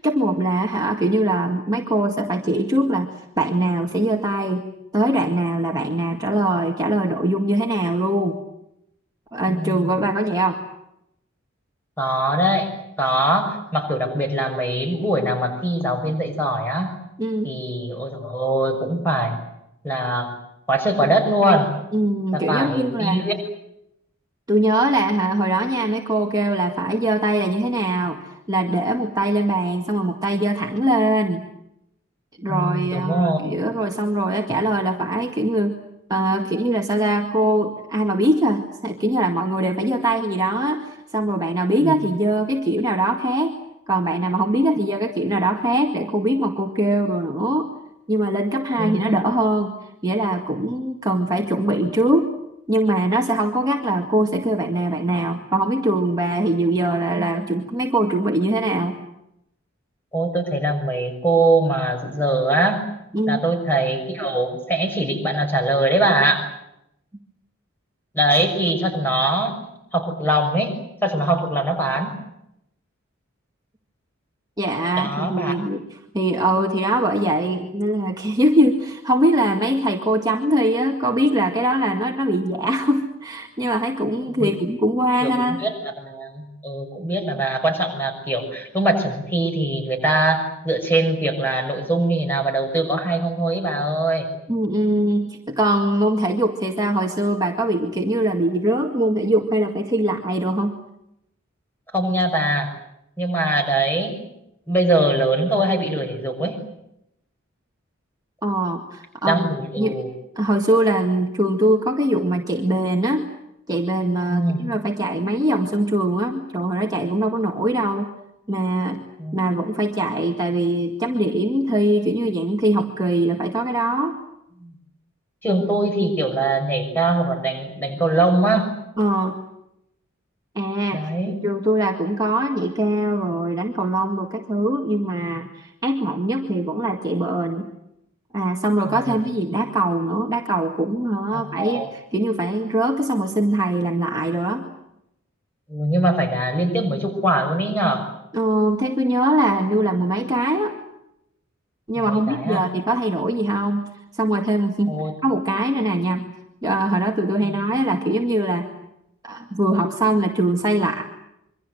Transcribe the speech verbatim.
Cách một là hả, kiểu như là mấy cô sẽ phải chỉ trước là bạn nào sẽ giơ tay, tới đoạn nào là bạn nào trả lời, trả lời nội dung như thế nào luôn. À, trường của bà có vậy không? Có đấy, có. Mặc dù đặc biệt là mấy buổi nào mà thi giáo viên dạy giỏi á, Ừ. thì ôi dồi ôi cũng phải là quá trời quá đất luôn. Ừ, Là kiểu giống như phải là đi viết. tôi nhớ là hả, hồi đó nha mấy cô kêu là phải giơ tay là như thế nào, là để một tay lên bàn xong rồi một tay giơ thẳng lên, Ừ, rồi đúng ờ, rồi. kiểu rồi xong rồi á, trả lời là phải kiểu như ờ, kiểu như là sao ra cô ai mà biết à, Sao- kiểu như là mọi người đều phải giơ tay hay gì đó á. Xong rồi bạn nào biết á, thì Ừ. giơ cái kiểu nào đó khác, còn bạn nào mà không biết á, thì giơ cái kiểu nào đó khác để cô biết mà cô kêu rồi nữa. Nhưng mà lên cấp hai thì nó đỡ Ừ. hơn, nghĩa là cũng cần phải chuẩn bị trước, nhưng mà nó sẽ không có gắt là cô sẽ kêu bạn nào bạn nào. Còn không biết trường bà thì dự giờ là là chuẩn mấy cô chuẩn bị như thế nào? Ôi tôi thấy là mấy cô mà dự giờ á, là Ừ. tôi thấy kiểu sẽ chỉ định bạn nào trả lời đấy bà ạ. Đấy thì cho chúng nó học thuộc lòng ấy, cho chúng nó học thuộc lòng đáp án. Dạ thì Đó bà. thì ừ thì đó, bởi vậy nên là kiểu giống như không biết là mấy thầy cô chấm thi á có biết là cái đó là nó nó bị giả không, nhưng mà thấy cũng thì cũng cũng qua Kiểu cũng ha. biết là bà, ừ, cũng biết là bà, quan trọng là kiểu lúc mà chấm thi thì người ta dựa trên việc là nội dung như thế nào và đầu tư có hay không thôi ý bà ơi. Ừ, ừ. Còn môn thể dục thì sao, hồi xưa bà có bị kiểu như là bị rớt môn thể dục hay là phải thi lại được không? Không nha bà, nhưng mà đấy, bây giờ lớn tôi hay bị lười thể dục ấy. ờ, ờ Đang ừ. như, hồi xưa là trường tôi có cái vụ mà chạy bền á, chạy bền mà kiểu như là Ừ. phải chạy mấy vòng sân trường á, trời hồi đó chạy cũng đâu có nổi đâu, mà Ừ. mà vẫn phải chạy tại vì chấm điểm thi kiểu như dạng thi học kỳ là phải có cái đó. Trường tôi thì kiểu là nhảy cao hoặc là đánh đánh cầu lông á. ờ À, Đấy. trường tôi là cũng có nhảy cao rồi đánh cầu lông rồi các thứ, nhưng mà ác mộng nhất thì vẫn là chạy bền. À xong rồi có thêm cái Ừ. gì đá cầu nữa, đá cầu cũng ờ, phải Ồ. kiểu như phải rớt cái xong rồi xin thầy làm lại rồi đó. Ừ, nhưng mà phải đá liên tiếp mấy chục quả luôn ý nhở. Ờ, thế tôi nhớ là như là mười mấy cái á, nhưng Mười mà mấy không biết cái giờ thì à? có thay đổi gì không. Xong rồi thêm Ôi. có một cái nữa nè nha. Ờ, hồi đó tụi tôi hay nói là kiểu giống như là vừa học xong là trường xây lại,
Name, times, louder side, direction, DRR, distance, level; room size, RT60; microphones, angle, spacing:
voice 1, 0.0-3.1 3.4-4.6 4.9-8.4 9.3-10.6 17.2-17.5 21.9-23.3 24.5-31.4 32.4-35.8 36.1-43.5 43.9-47.7 48.1-49.7 50.0-52.3 52.7-59.0 63.1-63.4 74.6-75.8 76.1-85.6 94.5-100.8 108.4-109.5 109.8-110.0 110.4-113.2 113.7-118.1 118.5-119.0 119.3-124.2 129.0-129.4 130.6-137.7 138.3-144.7 148.3-150.7 151.9-153.8 154.1-156.2 156.6-158.7 159.2-161.0, right 1 dB, 20° right, 1 dB, 2.0 m, -22 dB
voice 2, 9.5-9.9 12.0-12.7 13.0-17.0 17.4-19.4 19.8-20.3 20.7-21.8 22.3-23.4 32.5-33.6 41.8-41.9 48.8-49.0 60.1-62.9 63.3-66.4 68.1-69.5 69.9-72.2 74.9-75.5 84.4-84.5 85.2-85.3 85.6-94.3 101.9-102.7 103.2-104.2 104.7-106.6 109.2-110.1 114.3-114.6 119.2-119.4 124.6-124.7 125.4-128.7 130.9-131.4 138.9-139.2 141.3-141.9 145.7-148.1 151.9-152.6 154.9-155.1 157.4-157.6, right 1 dB, 10° left, 5 dB, 6.4 m, -22 dB
27.0 x 24.5 x 7.9 m, 0.80 s
head